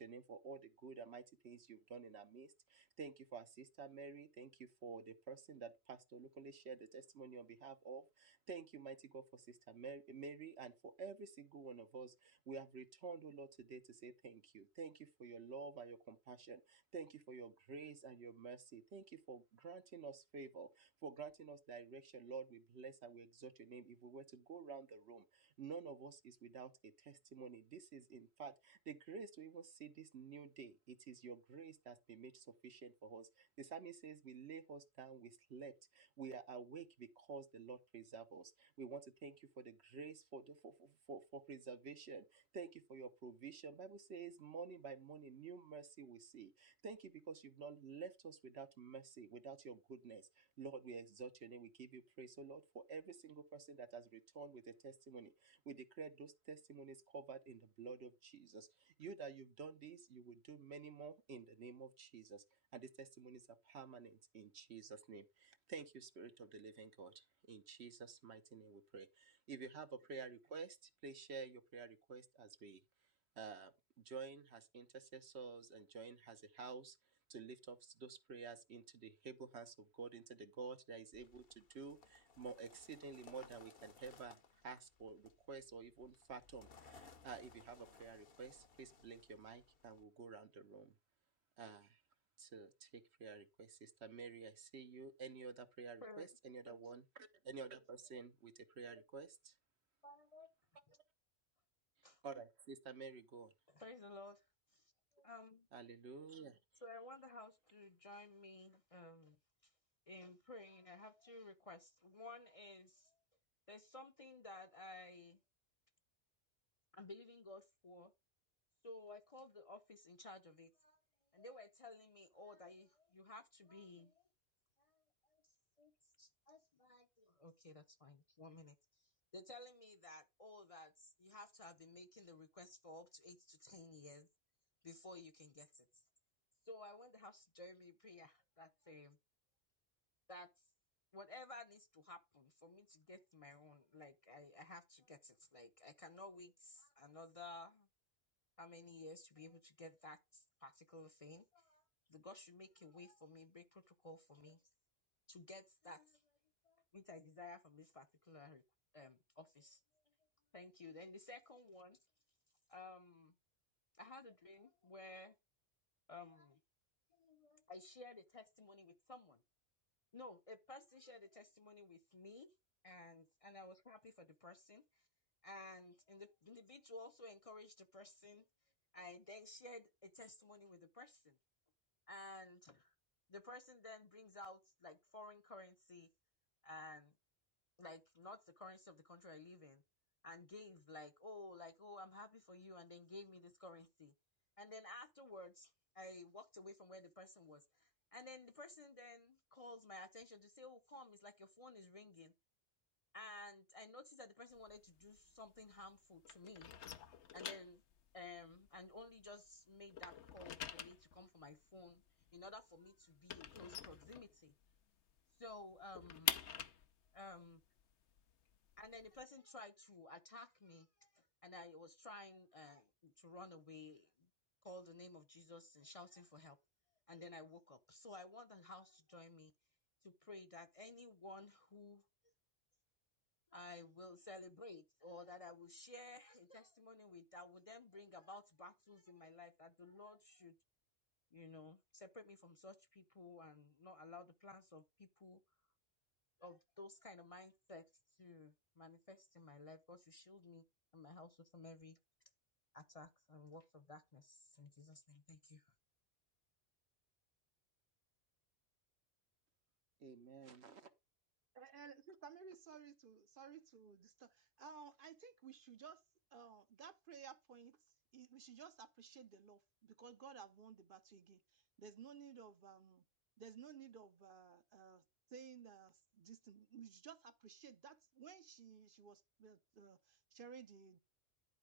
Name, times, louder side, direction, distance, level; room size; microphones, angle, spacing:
voice 1, 0.0-62.4 62.7-72.8 73.4-73.7 74.0-77.0 77.3-84.4 84.6-90.9 91.6-92.0 92.4-99.5 102.2-103.5 105.7-106.6 260.0-260.9, right 5 dB, 75° right, 1.3 m, -51 dB
sound 1, 81.1-90.0, left 5 dB, 60° left, 1.1 m, -64 dB
voice 2, 100.0-100.5 100.9-101.0 102.0-102.1 103.7-104.5 104.7-105.7 106.8-109.4 109.6-109.7 110.1-113.2 113.7-115.4 116.9-118.1 118.8-121.0 121.3-124.2 124.8-125.0 125.8-125.9 126.2-134.3 134.8-135.9 136.7-139.2 140.3-140.5 141.1-147.9 148.6-151.8 152.1-154.6 155.3-156.3 156.6-158.6 158.9-159.8 160.5-162.0 162.7-163.3 164.0-165.4 166.1-166.6 167.2-169.4 170.1-172.5 172.8-175.1 175.4-178.4 178.9-181.4 182.1-182.9 183.3-186.1 186.6-187.1 187.8-189.8 190.2-194.1 194.6-202.3 203.1-206.7 207.3-207.8 208.1-212.0 212.3-214.5 215.4-216.4 217.1-217.6 218.8-224.3 224.6-226.6 227.1-229.5 230.0-232.0 233.5-240.6 241.3-245.4 246.4-247.9 248.1-250.6 250.9-252.0 252.7-255.7, left 2 dB, 40° left, 0.7 m, -55 dB
sound 2, 204.5-206.0 206.2-209.5 209.8-214.8 215.1-215.2 215.5-219.2, left 9 dB, 90° left, 1.1 m, -46 dB
voice 3, 261.5-266.0 266.3-267.8 268.1-273.0 273.4-275.0 275.3-281.0, right 7 dB, 55° right, 0.8 m, -57 dB
11.0 x 4.5 x 4.9 m
omnidirectional pair, 1.1 m